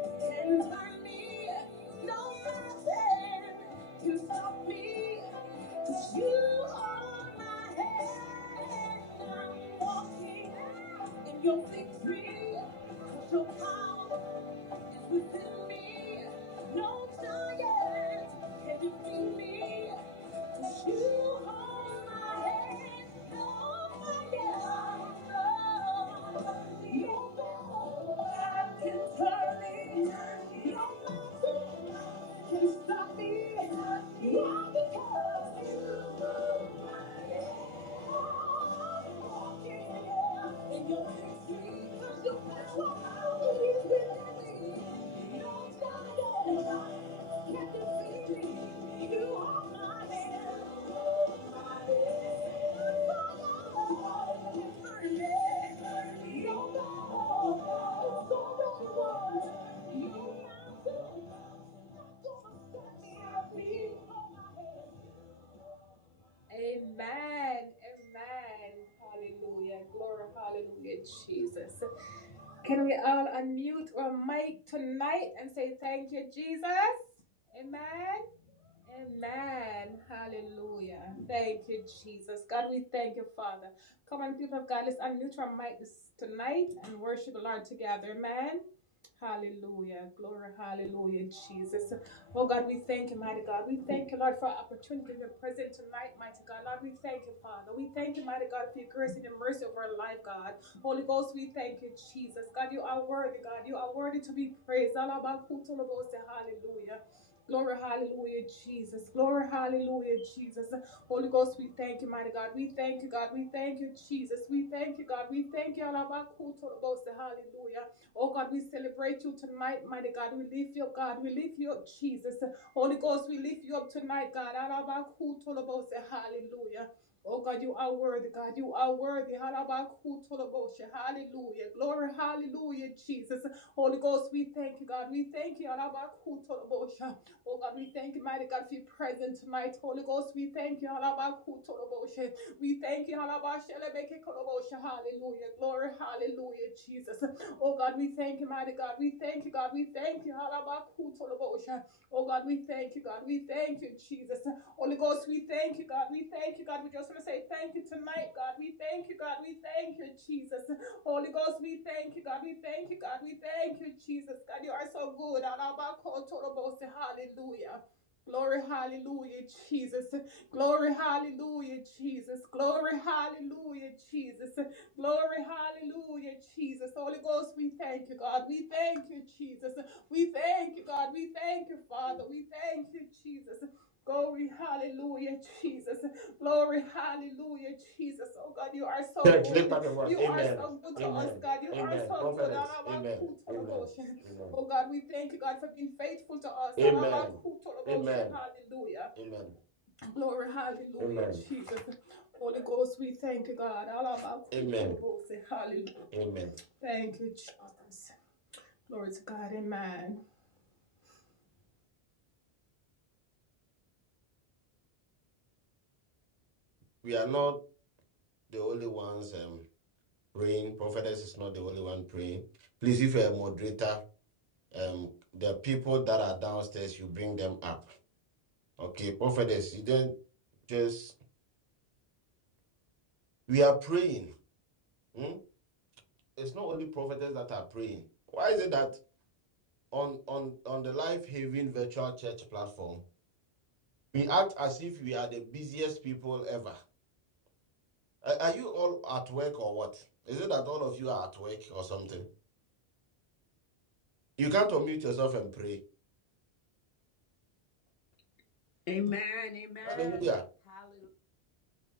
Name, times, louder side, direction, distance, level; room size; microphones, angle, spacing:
voice 1, 0.0-66.0 66.5-77.0 77.5-78.3 78.9-85.9 86.2-88.6 89.2-117.9 118.1-126.9 127.2-151.8 152.1-167.8 168.3-183.6 184.1-189.6 190.1-199.1 200.0-206.0 206.8-208.2 208.5-210.2 211.1-211.2, left 2 dB, 40° left, 0.5 m, -36 dB
voice 2, 189.2-190.6 191.0-191.4 191.7-193.9 194.2-194.6 196.8-197.4 197.9-198.3 199.2-199.5 201.0-201.4 204.5-205.0 206.1-206.5 217.0-217.6 218.5-219.6 220.3-222.4 222.8-224.0 224.7-228.0 228.8-230.1 230.7-231.1 233.5-234.3 235.1-235.4 236.4-238.0 238.3-238.9 239.9-243.0 244.1-246.8 248.2-252.3 254.4-255.8 259.9-260.4, right 3 dB, 45° right, 0.8 m, -32 dB
voice 3, 258.9-260.3 260.7-261.1, left 6 dB, 70° left, 0.8 m, -36 dB
3.8 x 2.0 x 3.6 m
omnidirectional pair, 1.1 m